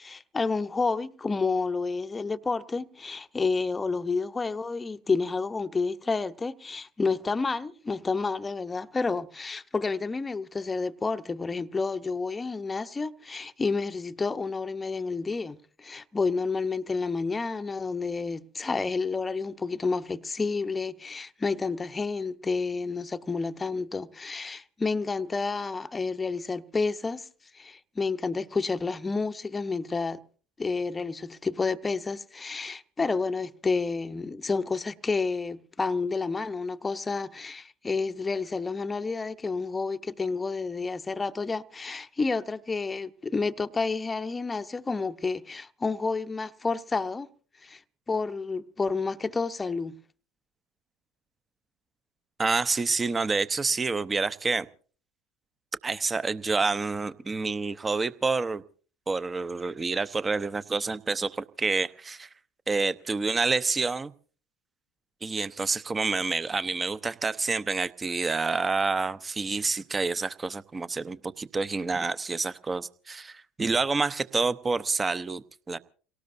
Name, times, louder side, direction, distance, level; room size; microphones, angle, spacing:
voice 1, 0.0-27.3 27.5-30.2 30.6-47.3 47.6-47.8 48.1-50.0, left 4 dB, 20° left, 0.7 m, -30 dB
voice 2, 52.4-54.7 55.8-58.6 59.1-62.3 62.7-64.1 65.2-75.8, right 4 dB, 20° right, 0.8 m, -28 dB
29.0 x 18.0 x 2.7 m
hypercardioid pair, 80°, 0 cm